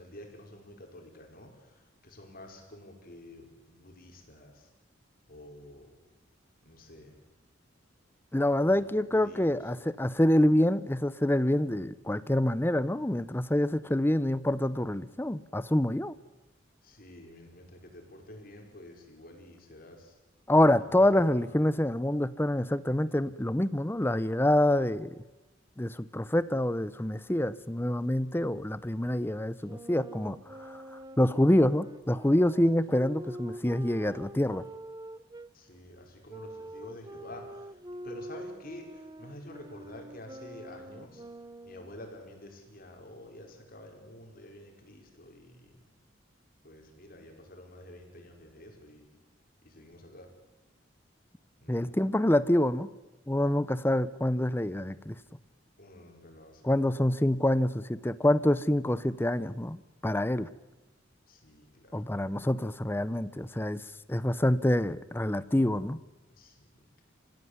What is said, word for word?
que no son muy católicas, ¿no? Que son más como que budistas o, no sé, La verdad es que yo creo que judíos. hace- hacer el bien es hacer el bien de cualquier manera, ¿no? Mientras hayas hecho el bien, no importa tu religión, asumo yo. Sí, mien- mientras que te portes bien, pues igual y serás Ahora, todas las bendecido. religiones en el mundo esperan exactamente lo mismo, ¿no? La llegada de, de su profeta o de su Mesías nuevamente, o la primera llegada de su Mesías, como los judíos, ¿no? Los judíos siguen esperando que su Mesías llegue a la tierra. Sí, así como los testigos de Jehová. Pero ¿sabes qué? Me has hecho recordar que hace años mi abuela también decía, oh, ya se acaba el mundo, ya viene Cristo. Y pues mira, ya pasaron más de veinte años desde eso y, y seguimos acá, ¿no? El tiempo es relativo, ¿no? Uno nunca sabe cuándo es la llegada de Cristo. Uno nunca lo va a saber. ¿Cuándo son cinco años o siete? ¿Cuánto es cinco o siete años, ¿no? Para él Sí, o claro. para nosotros realmente. O sea, es, es bastante relativo, ¿no? Sí.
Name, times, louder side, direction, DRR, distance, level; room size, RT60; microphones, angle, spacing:
voice 1, 0.0-1.5 2.0-4.5 5.3-5.9 6.6-7.1 8.6-9.5 16.8-17.7 17.9-20.1 20.7-21.1 35.5-37.6 38.0-38.8 39.2-41.2 41.6-45.7 46.6-49.1 49.7-50.3 51.6-51.9 55.8-56.8 61.3-62.0 66.4-66.7, left 1 dB, 45° left, 2 dB, 5.0 m, -49 dB
voice 2, 8.3-16.1 20.5-25.1 25.8-30.8 31.2-34.6 51.7-52.9 53.3-55.1 56.6-60.5 61.9-63.8 64.1-66.0, left 1 dB, 10° left, 16 dB, 0.7 m, -26 dB
Wind instrument woodwind instrument, 29.6-35.5 36.3-42.0, right 1 dB, 20° right, 0.7 m, -45 dB
26.0 x 15.5 x 9.5 m, 1.1 s
head